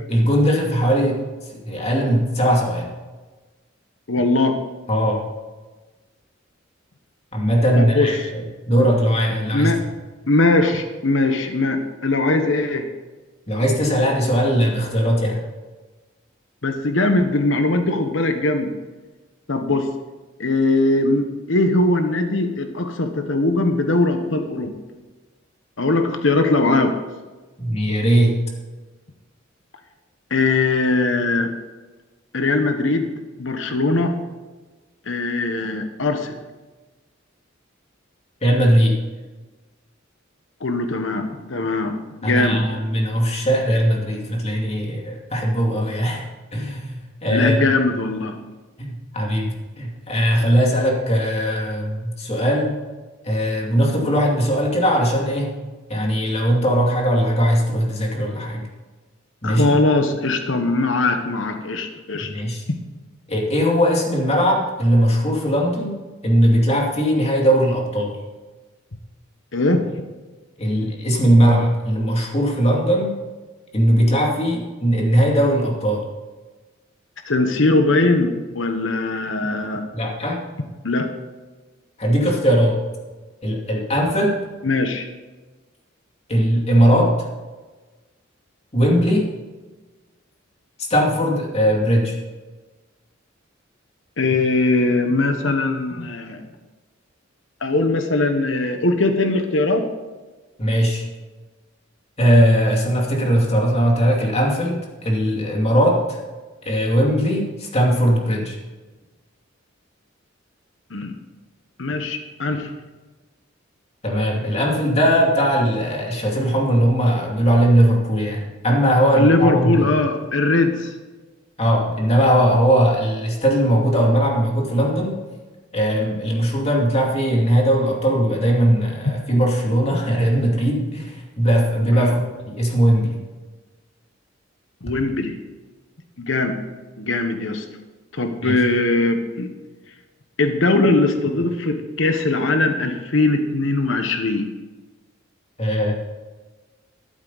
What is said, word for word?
الجون داخل في حوالي اقل من سبع ثواني. والله. اه. عامة. طب بص. دورك لو عايز لو عايز ما ماشي ماشي ما لو عايز ايه. لو عايز تسأل يعني سؤال اختيارات يعني. بس جامد بالمعلومات دي، خد بالك جامد. طب بص. ايه إيه هو النادي الاكثر تتويجا بدوري ابطال اوروبا؟ اقول لك اختيارات لو عاوز. يا ريت. إيه، ريال مدريد، برشلونة، إيه، ارسنال. ريال مدريد. كله تمام تمام جامد. انا من عشاق ريال مدريد فتلاقيني بحبهم قوي يعني. لا آه، جامد والله. حبيبي. آه خليني اسالك آه سؤال. آه بناخد كل واحد بسؤال كده علشان ايه يعني لو انت وراك حاجه ولا حاجه عايز تروح تذاكر ولا حاجه. ماشي. خلاص قشطة، معاك معاك قشطة قشطة. ماشي. آه، ايه هو اسم الملعب اللي مشهور في لندن ان بيتلعب فيه نهائي دوري الابطال؟ ايه. ال- اسم الملعب اللي مشهور في لندن انه بيتلعب فيه نهائي دوري الابطال. سانسيرو باين ولا؟ لا. لا. هديك اختيارات. ال- الانفيلد، ماشي. الامارات، ويمبلي، ستامفورد آه، بريدج. إيه مثلا. اقول مثلا. آه، قول كده تاني الاختيارات. ماشي. آه، استنى افتكر الاختيارات اللي انا قلتها لك. الانفيلد، الامارات، آه، ويمبلي، ستامفورد بريدج. مم. ماشي ألف. تمام. الانفيلد ده بتاع ال- الشياطين الحمر اللي هم بيقولوا عليهم ليفربول يعني، اما هو بتاع ليفربول ويمبلي. اه الريدز. اه انما هو هو الاستاد اللي موجود او الملعب اللي موجود في لندن. آه، اللي مشهور ده بيتلعب فيه نهائي دوري الابطال وبيبقى دايما آه، في برشلونة ريال مدريد. بيبقى بيبقى اه في- اسمه ويمبلي. ويمبلي. جامد جامد يا اسطى. طب ماشي. آه، الدولة اللي استضافت كأس العالم ألفين واتنين وعشرين. آه،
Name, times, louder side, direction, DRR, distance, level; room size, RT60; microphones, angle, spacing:
voice 1, 0.1-1.2 1.5-2.9 4.9-5.2 7.3-9.8 13.5-15.4 27.6-28.4 38.4-39.0 42.2-46.2 46.5-47.6 48.8-52.8 53.2-55.5 55.9-58.6 59.4-59.8 62.2-62.6 63.3-65.9 66.2-68.2 70.6-73.1 73.7-76.1 79.9-80.4 82.0-82.8 83.4-84.4 86.3-87.1 88.7-89.3 90.9-92.2 100.6-101.0 102.2-106.2 106.6-108.6 114.0-119.9 121.6-125.1 125.7-133.2 138.4-138.6 145.6-145.9, equal, 35° left, -1 dB, 2.6 m, -19 dB
voice 2, 4.1-4.6 7.8-8.1 8.8-8.9 9.5-9.8 10.3-12.8 16.6-18.7 19.5-19.9 20.4-24.7 25.8-27.0 30.3-31.5 32.3-33.1 33.4-34.1 35.1-36.4 40.6-42.7 47.3-48.4 59.4-62.3 69.5-69.9 77.2-79.8 80.8-81.1 84.6-85.1 94.2-96.4 97.6-99.9 110.9-111.1 111.8-112.7 119.1-120.9 131.9-132.1 134.8-135.3 136.2-136.6 137.0-137.6 138.1-139.5 140.4-144.5, left 2 dB, 70° left, 6 dB, 1.1 m, -20 dB
13.0 x 11.5 x 4.1 m, 1.3 s
head